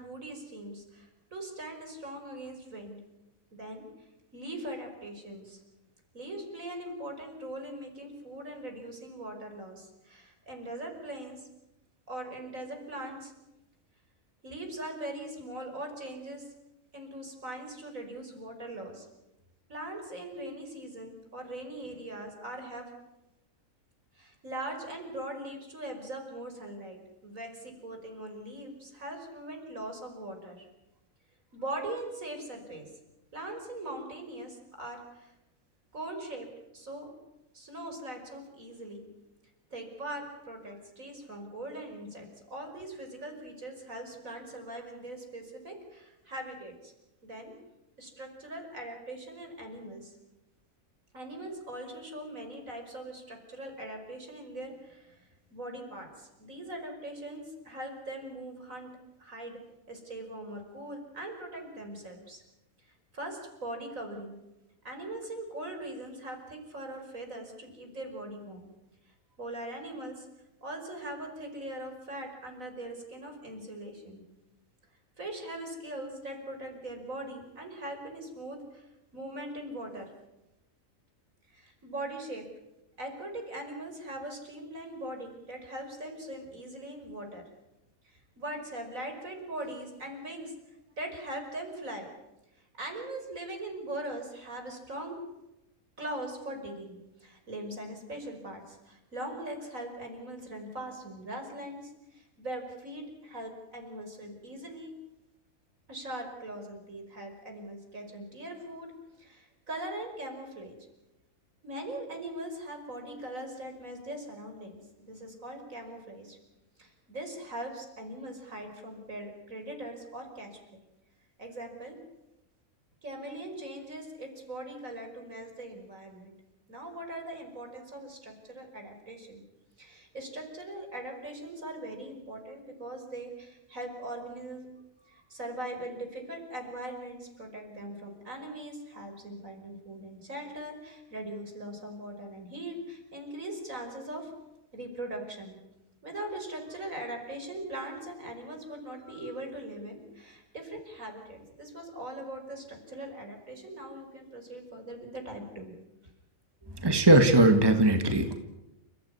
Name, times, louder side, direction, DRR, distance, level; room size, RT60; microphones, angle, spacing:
voice 1, 0.0-3.0 3.5-4.1 4.3-5.6 6.1-11.5 12.1-13.3 14.4-16.5 16.9-19.1 19.7-22.9 24.1-30.7 31.5-32.9 33.3-35.3 35.9-36.5 36.7-37.1 37.5-39.1 39.7-46.9 47.2-47.5 48.0-50.2 51.1-58.9 59.2-59.6 59.9-62.4 62.9-64.3 64.8-68.7 69.4-70.3 70.6-74.2 75.2-80.1 81.5-82.4 83.0-87.4 88.0-90.5 91.0-92.1 92.8-95.2 96.0-104.9 105.9-108.9 109.2-110.8 111.6-116.4 116.8-120.8 121.4-122.0 123.0-126.3 126.7-129.4 129.8-134.7 135.0-144.3 144.7-145.6 146.0-155.7, right 1 dB, 75° right, 4 dB, 5.9 m, -41 dB
voice 2, 156.8-158.4, right 1 dB, 15° right, 7 dB, 1.8 m, -20 dB
29.0 x 15.5 x 9.6 m, 0.96 s
omnidirectional pair, 1.4 m